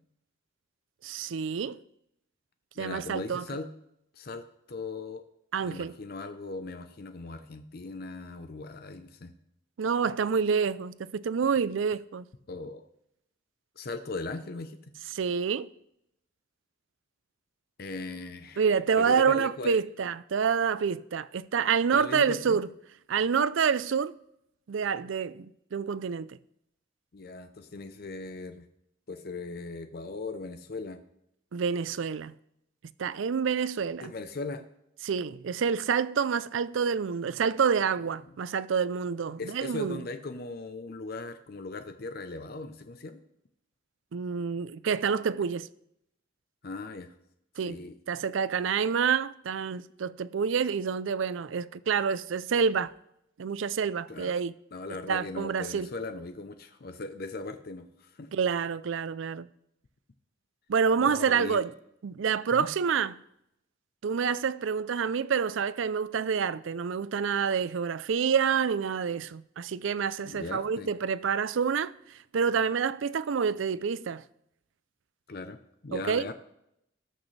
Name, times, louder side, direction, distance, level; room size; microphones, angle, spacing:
voice 1, 1.0-1.8 2.8-3.4 5.5-6.0 9.8-12.2 15.1-15.7 18.6-22.7 23.1-24.1 24.7-26.4 31.5-32.3 33.0-34.1 35.0-40.0 44.1-45.7 47.6-47.8 48.1-52.9 53.4-54.5 55.1-55.9 58.3-59.5 60.7-61.7 62.0-63.1 64.0-74.2 75.9-76.3, right 6 dB, 70° right, 0.4 m, -28 dB
voice 2, 2.8-3.7 4.1-5.2 5.6-9.3 12.5-12.9 13.8-14.8 17.8-18.7 19.0-19.8 21.9-22.6 27.1-28.7 29.1-31.0 34.0-34.6 39.4-43.2 46.6-47.1 47.7-47.9 54.1-54.3 54.7-58.3 61.0-61.6 62.5-62.7 70.2-70.9 75.3-75.6 75.8-76.3, left 3 dB, 50° left, 0.6 m, -38 dB
19.0 x 6.4 x 3.2 m
head